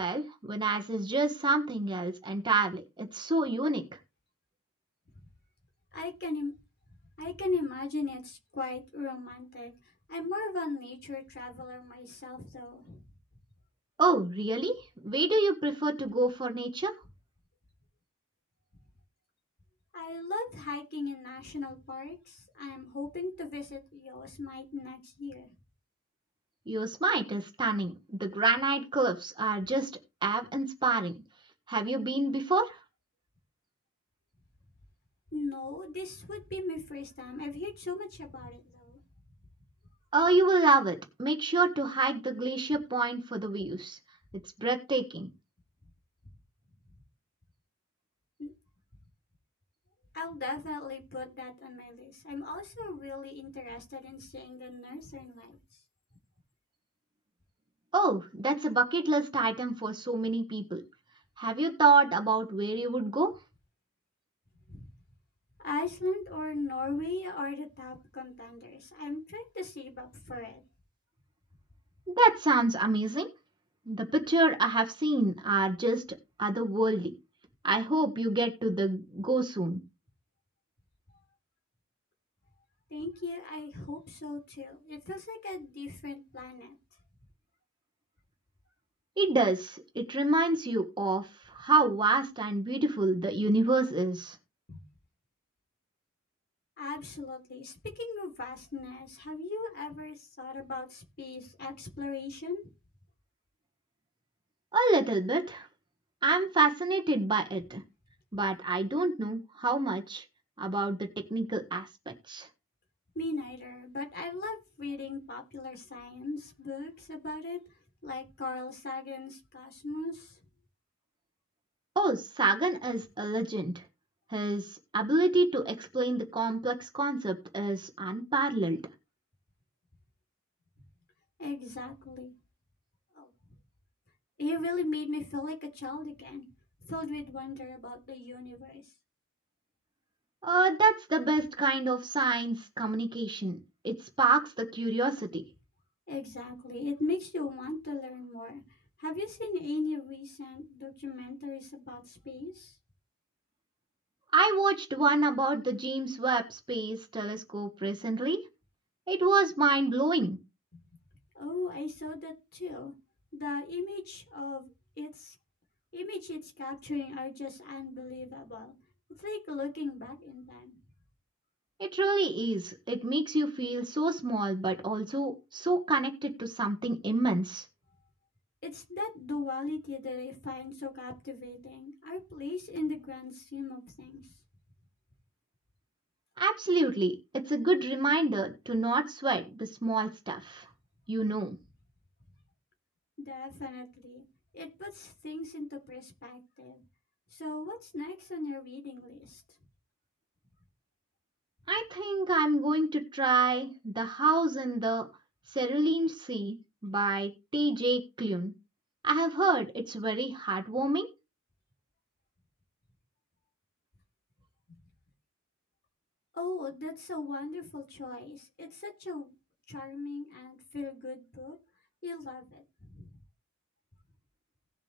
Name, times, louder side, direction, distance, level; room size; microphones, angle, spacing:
voice 1, 0.0-3.8 14.0-14.8 15.0-16.9 26.7-29.9 30.2-31.2 31.7-32.8 40.1-44.0 44.6-45.3 57.9-60.8 61.4-63.3 72.1-73.3 73.9-76.0 76.4-77.1 77.6-79.8 89.2-94.3 104.7-105.7 106.2-107.8 108.3-110.2 110.6-111.9 112.3-112.5 121.9-123.8 124.3-124.7 124.9-128.8 140.4-143.6 143.8-145.4 154.3-158.4 159.1-160.4 171.8-177.6 186.4-190.6 191.1-191.6 201.7-205.1 205.5-206.6 206.8-208.5 209.0-211.1, right 3 dB, 20° right, 1.5 m, -28 dB
voice 2, 5.9-6.5 7.2-9.7 10.1-13.0 19.9-25.5 35.3-39.0 48.4-48.5 50.1-55.6 64.7-64.9 65.6-70.6 82.9-86.8 94.7-94.8 96.8-102.7 113.2-117.6 118.0-120.4 131.4-132.3 133.1-133.3 134.4-136.5 136.8-138.8 146.1-148.6 149.0-152.8 161.4-162.9 163.3-164.7 165.0-165.4 165.9-168.7 169.2-170.8 178.6-184.3 193.2-194.2 194.5-196.8 197.3-199.4 216.3-219.3 219.7-221.6 222.0-223.1, left 3 dB, 50° left, 3.5 m, -38 dB
17.5 x 7.4 x 3.4 m
head